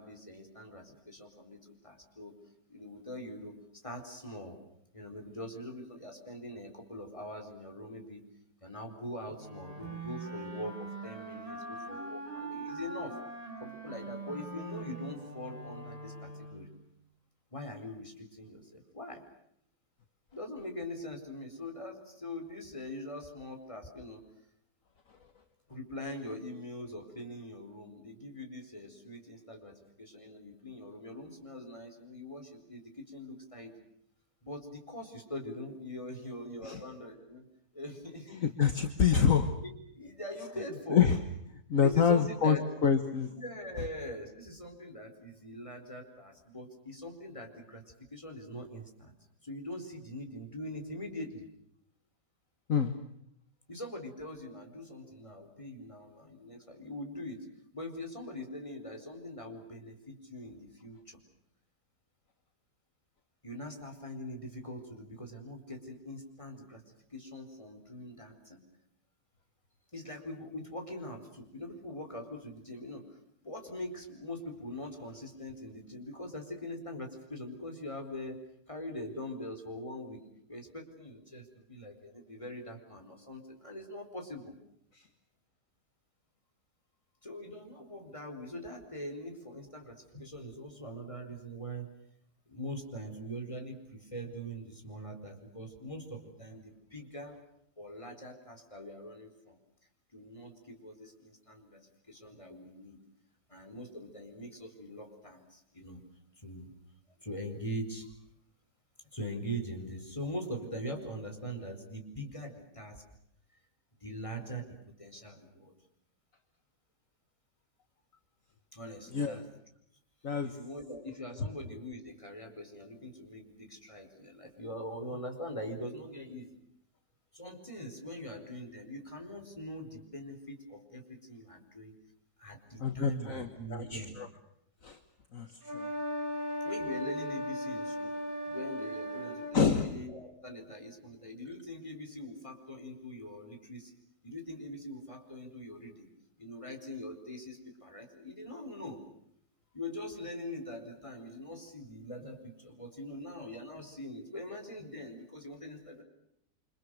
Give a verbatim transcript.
this uh, instant gratification from little tasks. So they will tell you, you know, start small. You know, maybe just a little bit. You're spending a couple of hours in your room. Maybe you now go out small. Maybe go for a walk of ten minutes. Go for a walk. And it's enough for people like that. But if you know you don't fall under this category, why are you restricting yourself? Why? It doesn't make any sense to me. So that's so this uh, usual small task, you know, replying your emails or cleaning your room. They give you this uh, sweet instant gratification. You know, you clean your room, your room smells nice. You know, you wash your plate, the kitchen looks tidy. But the course you studied, you know, your your your abandoned. That you pay for. That you paid for. That This is has something that consequences. yes, this is something that is a larger task, but it's something that the gratification is not instant. So you don't see the need in doing it immediately. Hmm. If somebody tells you now, do something now, pay you now, now in the next five, you will do it. But if there's somebody is telling you that it's something that will benefit you in the future, you now start finding it difficult to do because you're not getting instant gratification from doing that thing. It's like with, with working out too. You know, people work out, go to the gym. You know, what makes most people not consistent in the gym because they're seeking instant gratification because you have uh, carried the dumbbells for one week. You're expecting your chest to be like a maybe very dark man or something, and it's not possible. So it does not work that way. So that uh, need for instant gratification is also another reason why most times we usually prefer doing the smaller tasks because most of the time the bigger or larger tasks that we are running from do not give us this instant gratification that we need. And most of the time it makes us reluctant, you know, to to engage to engage in this. So most of the time you have to understand that the bigger the task, the larger the potential reward. Honestly, Yeah, that's the truth. If you want, that's if you are somebody who is a career person, you're looking to make big strides in your life, you, are, you understand that it does not get easy. Some things, when you are doing them, you cannot know the benefit of everything you are doing at the at that time you are time. doing That's true. them. That's true. When you were learning A B C in school, when uh, your parents will tell you A, capital letter, A, small letter, did you think A B C will factor into your literacy? Did you think A B C will factor into your reading? You know, writing your thesis paper, writing. You did not know. You were just learning it at the time. You did not see the larger picture. But you know, now you're now seeing it. But imagine then, because you wanted instant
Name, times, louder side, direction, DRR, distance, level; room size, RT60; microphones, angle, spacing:
voice 1, 0.0-2.4 2.7-3.5 3.8-4.6 4.9-8.3 8.6-13.2 13.6-16.7 17.5-19.2 20.3-24.2 25.7-33.7 34.4-37.4 37.7-38.3 39.6-41.1 41.8-42.6 43.3-47.8 48.1-49.1 49.4-51.4 53.7-57.5 57.7-61.2 63.4-66.8 67.1-68.6 69.9-78.4 78.7-80.2 80.5-84.5 87.2-91.9 92.5-97.4 97.8-99.6 100.1-101.8 102.1-103.0 103.5-106.0 106.4-106.7 107.2-108.1 109.1-113.0 114.0-115.7 118.7-119.5 120.4-126.6 127.3-131.9 132.4-134.2 136.6-138.2 138.4-143.9 144.2-146.1 146.4-149.0 149.7-156.0, equal, 20° left, 4 dB, 4.7 m, -42 dB
sound 1, 9.4-16.8, right 3 dB, 20° right, 7.0 m, -43 dB
voice 2, 38.3-39.5 40.9-41.2 41.7-42.6 42.8-43.3 43.8-43.9 52.7-53.0 84.9-85.1 119.1-119.4 120.2-120.5 132.8-134.3 134.8-135.0 135.3-135.9 139.5-139.9, left 7 dB, 55° left, 7 dB, 1.8 m, -27 dB
sound 2, 135.6-139.6, equal, 55° right, 5.4 m, -36 dB
29.0 x 26.0 x 6.6 m, 0.70 s
omnidirectional pair, 1.8 m